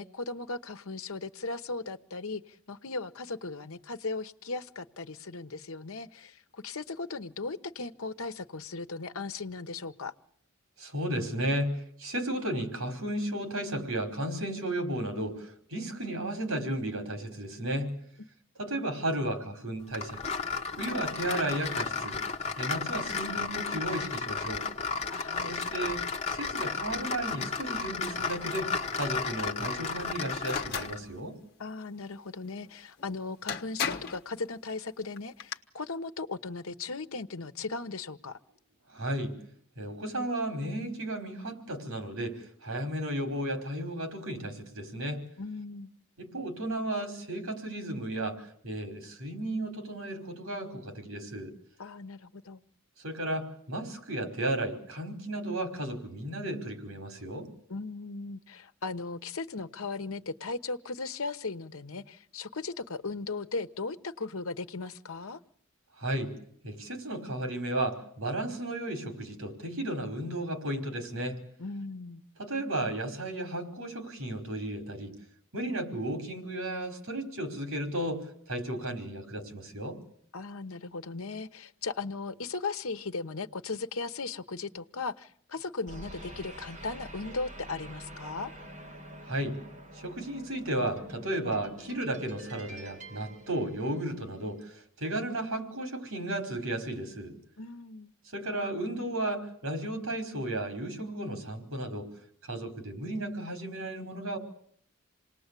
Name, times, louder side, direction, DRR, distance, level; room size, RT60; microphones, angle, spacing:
voice 1, 0.0-10.1 25.1-25.6 31.6-38.4 45.4-45.9 51.8-52.6 57.7-65.4 71.6-72.2 80.3-88.5 97.6-98.1, left 3 dB, 80° left, 10 dB, 1.1 m, -37 dB
voice 2, 10.8-17.9 18.6-20.4 20.8-22.2 22.6-24.6 25.5-31.3 38.9-39.3 39.8-45.2 46.2-51.5 53.0-57.5 66.0-66.3 66.6-71.4 72.4-75.1 75.5-80.0 89.2-89.6 89.9-97.3 98.3-102.1 102.5-104.4, right 1 dB, 85° right, 6 dB, 4.8 m, -34 dB
sound 1, 19.9-31.0, left 4 dB, 30° left, 1.6 m, -33 dB
sound 2, 30.4-30.9 33.0-33.1 33.5-34.2 35.2-35.6, left 6 dB, 45° left, 1.3 m, -34 dB
sound 3, 85.9-94.4, right 1 dB, 35° right, 4.5 m, -46 dB
28.0 x 19.5 x 8.3 m, 0.64 s
head